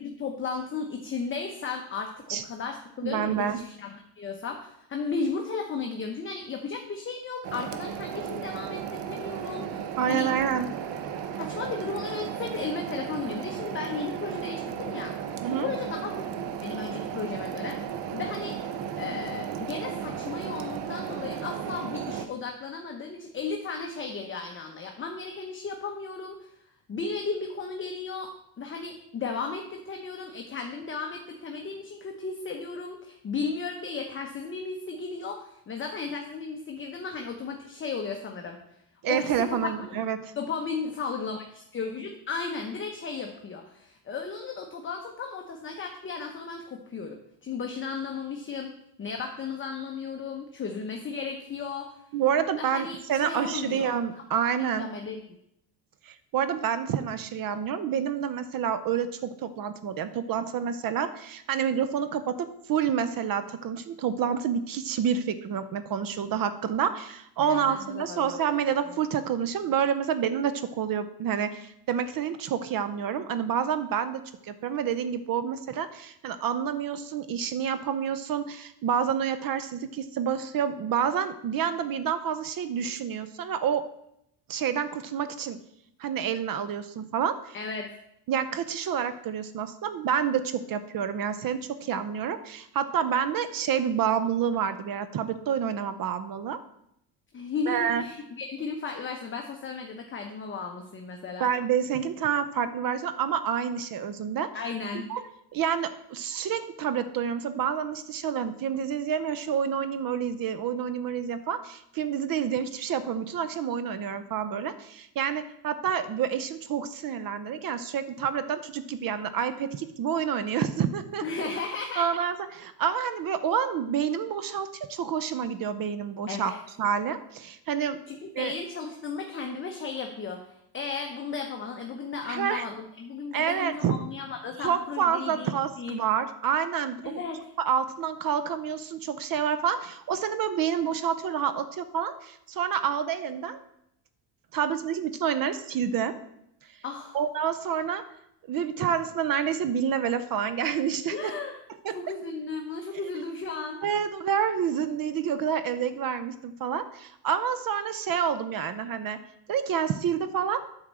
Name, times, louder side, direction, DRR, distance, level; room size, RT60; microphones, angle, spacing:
voice 1, 0.0-10.3 11.4-15.1 15.5-16.3 16.6-18.6 18.9-26.5 26.9-38.6 39.1-39.9 40.4-48.7 49.0-52.0 52.6-53.9 54.8-55.2 67.4-68.4 87.5-87.9 97.3-101.5 104.5-105.1 121.2-122.1 126.3-126.6 128.1-130.5 130.7-135.5 135.8-136.0 137.0-137.5 146.8-147.2 151.1-151.6 151.9-153.8, left 5 dB, 25° left, 3 dB, 0.9 m, -35 dB
voice 2, 3.0-3.6 10.0-10.7 15.4-15.7 39.0-40.3 52.1-54.9 56.0-83.9 84.5-85.6 86.0-87.5 88.3-96.6 97.7-98.0 101.4-104.5 105.1-105.2 105.5-121.2 122.0-126.5 126.8-128.0 128.4-128.5 132.2-132.7 133.3-134.0 134.6-137.2 137.6-143.6 144.5-146.1 147.1-148.0 148.5-151.3 151.8-152.0 153.8-159.2 159.5-160.6, right 8 dB, 50° right, 12 dB, 0.6 m, -28 dB
sound 1, 7.4-22.3, right 8 dB, 65° right, 1.0 m, -35 dB
8.5 x 4.5 x 7.4 m, 0.77 s
cardioid pair, 120°, 46 cm